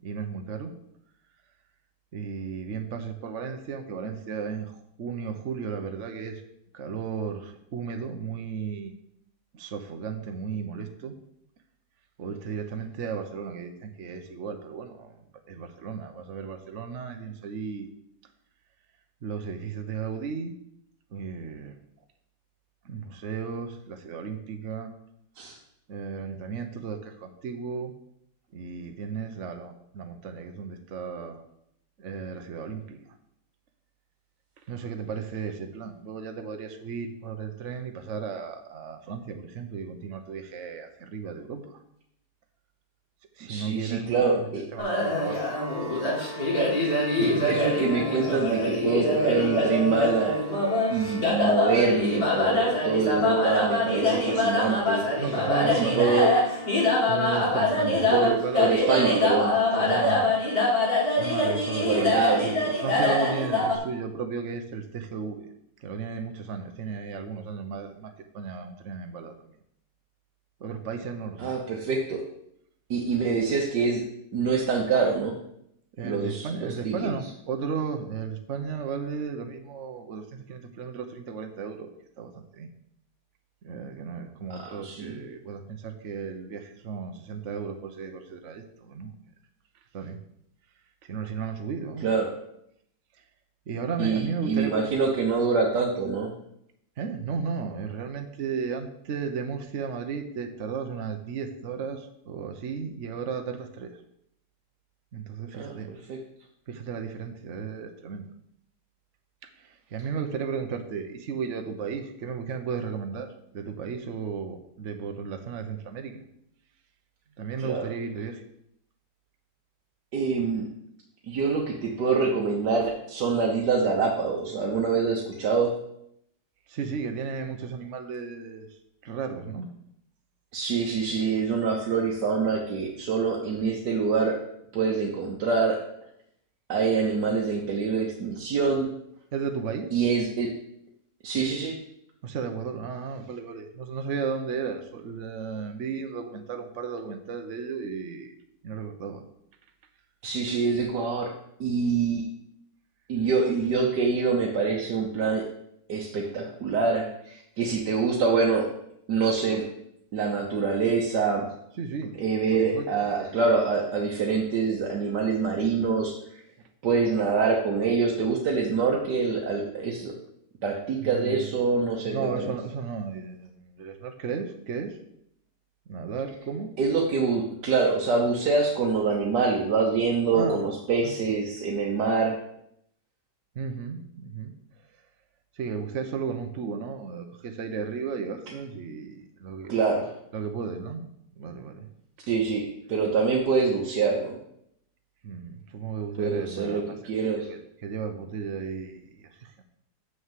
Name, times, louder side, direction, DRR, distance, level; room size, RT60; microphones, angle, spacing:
voice 1, 0.0-0.7 2.1-6.4 6.7-8.9 9.5-11.1 12.2-15.2 15.5-17.9 19.2-20.5 21.1-21.8 22.8-24.9 25.9-27.9 28.5-31.4 32.0-33.0 34.7-41.8 43.4-45.4 47.2-47.6 55.2-56.1 57.1-59.3 59.8-60.3 61.1-62.5 62.8-65.5 65.8-69.3 70.6-71.5 76.0-81.9 82.2-82.7 83.6-89.1 89.9-90.2 91.0-92.1 93.7-94.9 95.3-95.4 97.0-103.9 105.1-105.9 106.7-108.3 109.6-113.3 113.5-116.2 117.4-118.4 126.7-128.7 129.0-129.7 139.3-139.9 142.2-148.3 148.6-149.2 161.8-162.1 162.6-162.8 171.0-171.5 172.0-175.0 175.9-176.7 180.3-180.6 181.0-181.1 183.5-184.5 185.6-189.8 190.3-191.1 191.4-191.9 195.2-196.9 197.2-199.6, right 6 dB, 50° right, 6 dB, 1.1 m, -34 dB
voice 2, 43.4-44.6 47.2-50.4 50.9-55.0 55.6-56.3 58.1-59.5 61.8-62.7 71.4-72.2 72.9-74.0 74.3-75.3 76.0-77.1 84.5-85.2 92.0-92.3 94.0-96.3 105.5-106.2 117.6-117.8 120.1-120.7 121.3-125.7 130.5-134.4 134.7-135.8 136.7-138.9 139.9-140.5 141.2-141.8 150.2-151.3 151.6-152.2 153.1-155.4 155.9-158.7 159.1-159.7 160.1-161.5 162.2-166.4 166.8-170.1 170.6-172.5 176.8-182.4 189.7-190.1 192.3-194.4 196.2-197.5, right 5 dB, 75° right, -1 dB, 1.7 m, -25 dB
sound 1, 44.8-63.8, left 1 dB, 65° left, 3.3 m, -24 dB
6.6 x 6.3 x 7.4 m, 0.74 s
omnidirectional pair, 1.8 m